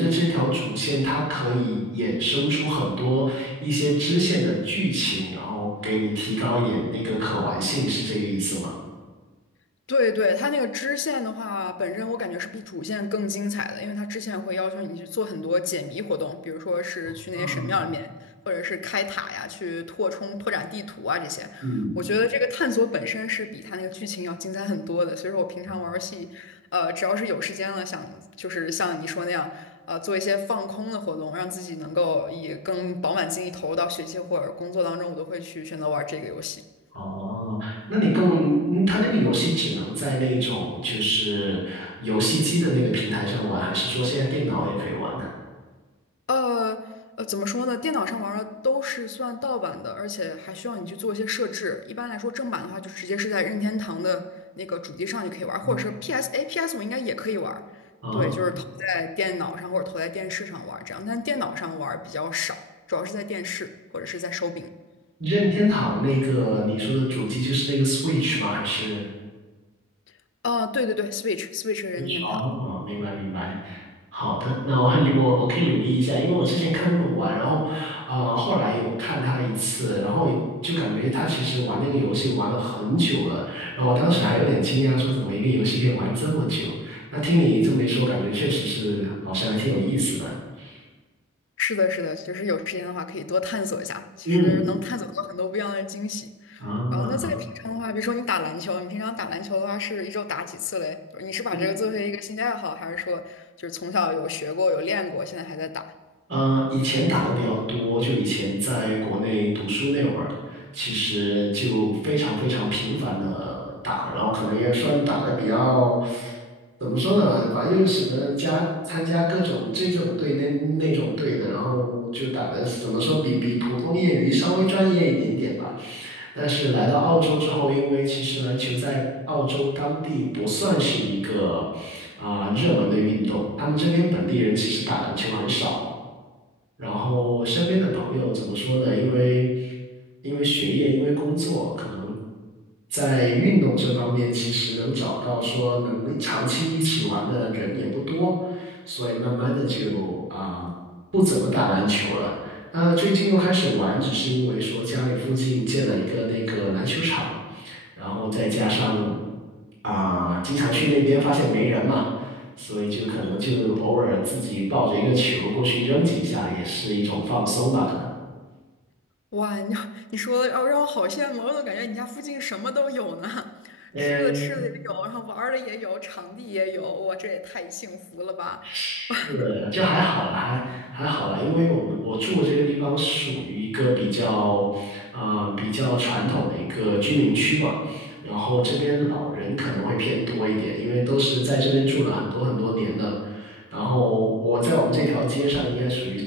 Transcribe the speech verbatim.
这条主线它可以衍生出很多一些支线的剧情，然后给你提高一点那个可玩性，是这个意思吗？对对，它那个支线的话，本身我感觉是比主线更精彩的，因为它支线会要求你去做很多解谜活动，比如说是去那些神庙里面，或者是开塔呀，去拓充、拓展地图啊这些。我觉得这个探索本身是比它那个剧情要精彩很多的，所以说我平常玩游戏，呃，只要是有时间了，想就是像你说那样，呃，做一些放空的活动，让自己能够以更饱满精力投入到学习或者工作当中，我都会去选择玩这个游戏。哦，那你更，嗯它那个游戏只能在那种就是游戏机的那个平台上玩，还是说现在电脑也可以玩呢？呃呃，怎么说呢？电脑上玩的都是算盗版的，而且还需要你去做一些设置。一般来说，正版的话就直接是在任天堂的那个主机上就可以玩，或者是 P S A、P S 五应该也可以玩。对，就是哦投在电脑上或者投在电视上玩这样，但电脑上玩比较少，主要是在电视或者是在手柄。任天堂那个你说的主机就是那个 Switch 吗？还是？啊、对对对，Switch，Switch 任天堂。哦，明白明白。好的，那我还我我可以留意一下，因为我之前看那个玩，然后呃后来有看他一次，然后就感觉他其实玩那个游戏玩了很久了，然后我当时还有点惊讶，说怎么一个游戏可以玩这么久？那听你这么一说，感觉确实是好像还挺有意思的。是的，是的，就是有时间的话可以多探索一下，其实能嗯探索到很多不一样的惊喜。然后那再啊。平常的话，比如说你打篮球，你平常打篮球的话是一周打几次嘞？你是把这个作为一个兴趣爱好，还是说就是从小有学过、有练过，现在还在打？呃，以前打的比较多，就以前在国内读书那会儿，其实就非常非常频繁的打，然后可能也算打的比较，怎么说呢？反正就是什么加参加各种这种队那那种队的，然后就打的怎么说比比普通业余稍微专业一点点吧。但是来到澳洲之后，因为其实篮球在澳洲当地不算是一个啊、热门的运动，他们这边本地人其实打篮球很少。然后身边的朋友怎么说呢？因为因为学业，因为工作，可能在运动这方面，其实能找到说能长期一起玩的人也不多，所以慢慢的就啊、不怎么打篮球了。那最近又开始玩，只是因为说家里附近建了一个那个篮球场，然后再加上啊、经常去那边发现没人嘛，所以就可能就偶尔自己抱着一个球过去扔几下，也是一种放松吧，可能。哇，你你说的让让我好羡慕，我怎么感觉你家附近什么都有呢？吃的吃的也有，然后玩儿的也有，场地也有，哇，这也太幸福了吧！是，这还好啦，还还好啦，因为我们我住的这个地方属于一个比较，呃，比较传统的一个居民区嘛，然后这边老人可能会偏多一点，因为都是在这边住了很多很多年的，然后我在我们这条街上应该属于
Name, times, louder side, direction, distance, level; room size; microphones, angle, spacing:
voice 1, 0.0-8.7 17.3-17.7 21.6-21.9 36.9-45.3 55.6-55.7 58.0-58.3 65.2-69.1 72.0-73.8 74.1-80.3 80.6-90.8 94.2-94.6 96.6-97.1 101.5-101.6 106.3-116.4 116.8-129.0 129.3-135.9 136.8-139.7 140.2-142.1 142.9-150.7 151.1-159.2 159.8-168.1 173.9-174.6 178.6-196.2, equal, 75° right, 4.8 m, -23 dB
voice 2, 9.9-18.1 18.5-36.6 46.3-46.8 47.2-54.3 54.6-57.6 58.1-62.6 62.9-64.7 70.4-72.4 91.6-105.9 169.3-178.8 179.1-179.5, left 4 dB, 65° left, 0.7 m, -28 dB
11.5 x 8.1 x 8.6 m
head